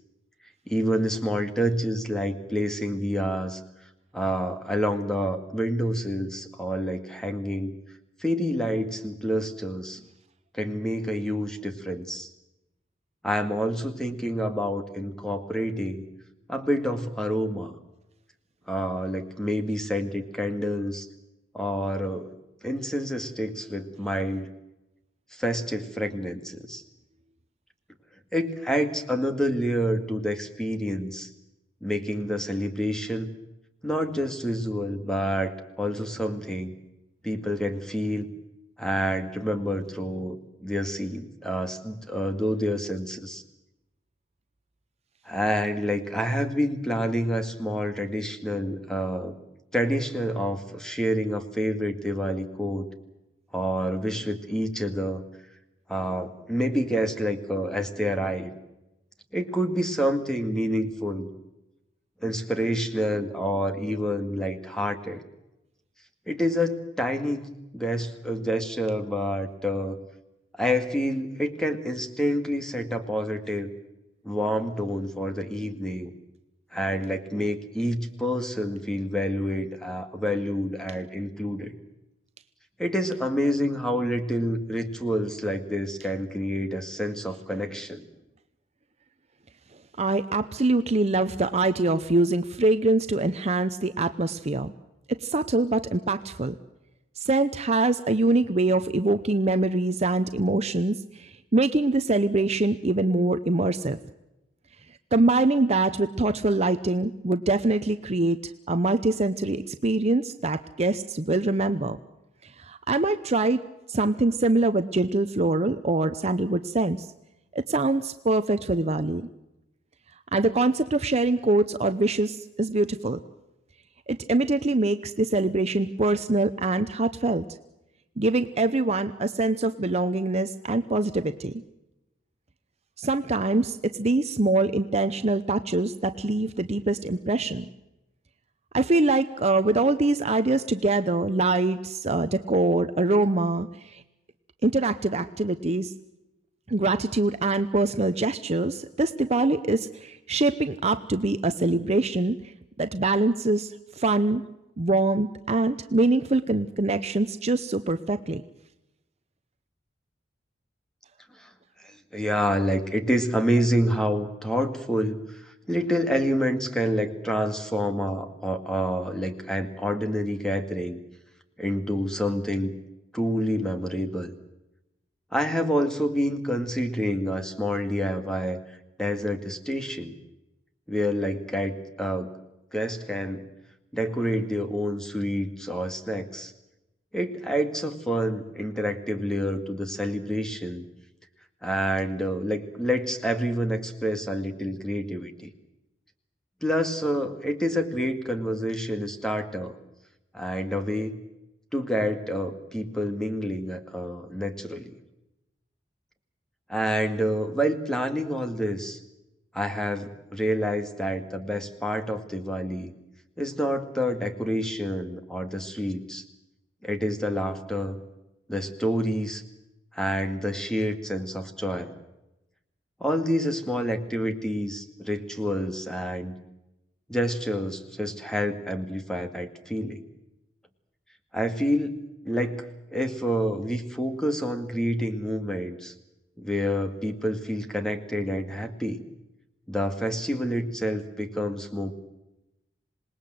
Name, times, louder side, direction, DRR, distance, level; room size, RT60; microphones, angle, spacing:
voice 1, 0.7-3.6 4.1-7.8 8.2-10.0 10.5-12.3 13.2-16.1 16.5-17.7 18.7-21.1 21.5-22.3 22.6-24.5 25.3-26.8 28.3-31.3 31.8-33.3 33.8-36.7 37.2-38.3 38.8-43.4 45.3-49.4 49.7-52.9 53.5-55.2 55.9-58.5 59.3-61.3 62.2-65.2 66.3-67.5 67.7-70.0 70.6-73.7 74.2-76.1 76.7-81.8 82.8-88.1 161.4-161.5 161.8-165.2 165.5-171.0 171.6-172.8 173.1-174.3 175.3-178.6 179.0-180.2 180.9-182.3 182.7-183.5 183.9-186.5 187.1-190.9 191.6-195.5 196.6-199.8 200.3-201.2 201.7-204.9 206.7-209.0 209.5-212.9 213.4-216.2 216.8-218.0 218.5-219.4 219.9-221.9 223.0-226.4 227.1-230.0 231.3-232.0 232.2-232.6 232.9-235.9 236.4-239.0 239.7-241.9, equal, 5° left, 6 dB, 2.2 m, -28 dB
voice 2, 90.0-94.7 95.1-96.6 97.2-104.0 105.1-108.4 108.7-112.0 112.6-113.6 113.9-117.1 117.5-119.2 120.3-123.2 124.1-127.4 128.2-131.5 133.0-137.7 138.7-144.0 144.6-145.9 146.7-152.4 152.8-154.4 154.8-158.4, right 2 dB, 35° right, 10 dB, 0.8 m, -24 dB
26.5 x 20.0 x 7.8 m, 0.92 s
head